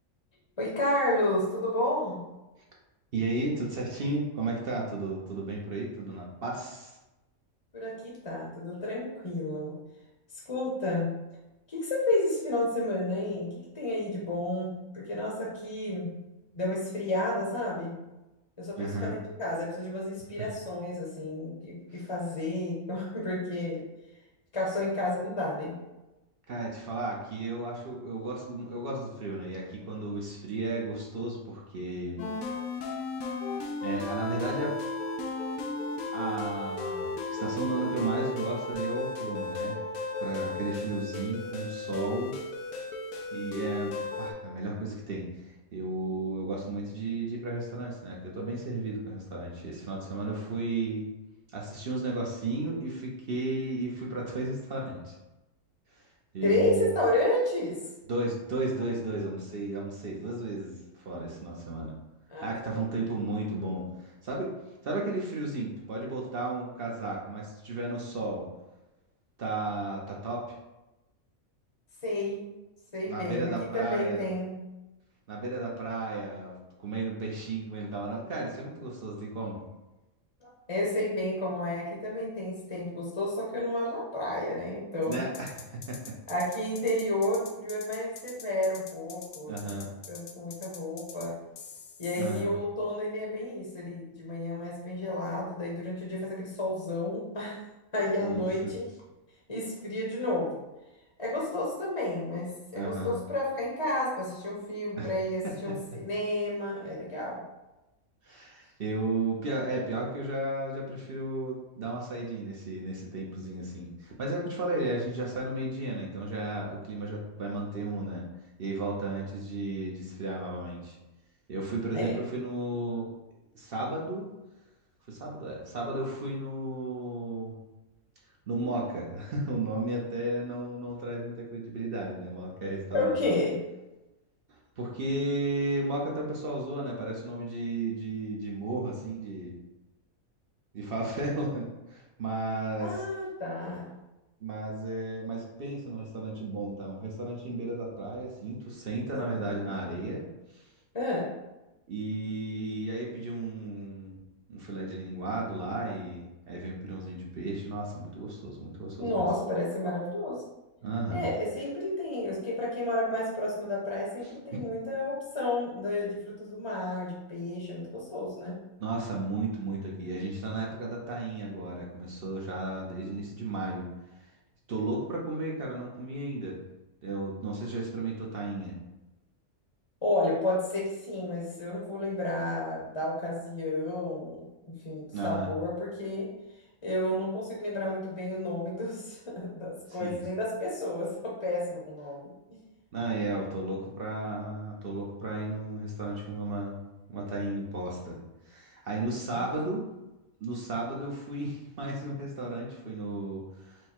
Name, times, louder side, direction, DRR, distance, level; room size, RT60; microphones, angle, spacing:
voice 1, 0.6-2.2 7.7-9.7 10.5-11.1 11.7-16.2 16.5-18.0 18.6-23.8 24.5-25.8 56.4-57.8 62.3-62.9 72.0-72.4 72.9-74.6 80.4-85.2 86.3-89.5 90.1-91.4 92.0-97.6 97.9-98.9 99.5-100.6 101.2-107.4 121.9-122.2 132.9-133.6 142.8-143.9 149.1-149.8 150.9-151.3 159.0-160.4 161.1-168.6 180.0-184.5 184.8-186.3 186.8-192.3 199.3-199.5, left 1 dB, 30° left, -4 dB, 0.8 m, -31 dB
voice 2, 3.1-7.0 18.8-19.1 26.5-32.2 33.8-34.7 36.1-39.8 40.2-42.4 43.3-45.4 45.7-51.0 51.5-55.2 56.3-56.9 58.1-61.9 62.4-64.5 64.8-68.4 69.4-70.6 73.1-74.2 75.3-76.5 76.8-79.6 85.1-86.0 89.5-89.9 92.2-92.5 98.2-98.7 102.7-103.2 105.0-105.1 105.4-105.5 108.2-118.2 118.6-121.0 121.5-123.1 123.5-124.3 125.1-127.5 128.5-133.2 134.5-139.5 140.7-143.0 144.4-150.2 150.5-150.7 151.9-154.2 154.5-159.3 160.8-161.2 164.5-164.6 168.8-173.9 174.7-176.6 177.0-178.7 185.1-185.5 189.9-190.2 192.9-196.8 197.1-198.2 198.5-199.8 200.4-203.8, right 2 dB, 50° right, -2 dB, 0.9 m, -34 dB
sound 1, 32.2-44.3, left 3 dB, 85° left, 1.1 m, -35 dB
sound 2, 85.0-91.3 91.6-92.4, left 7 dB, 65° left, 0.6 m, -45 dB
4.7 x 2.2 x 4.3 m, 1.0 s
omnidirectional pair, 1.5 m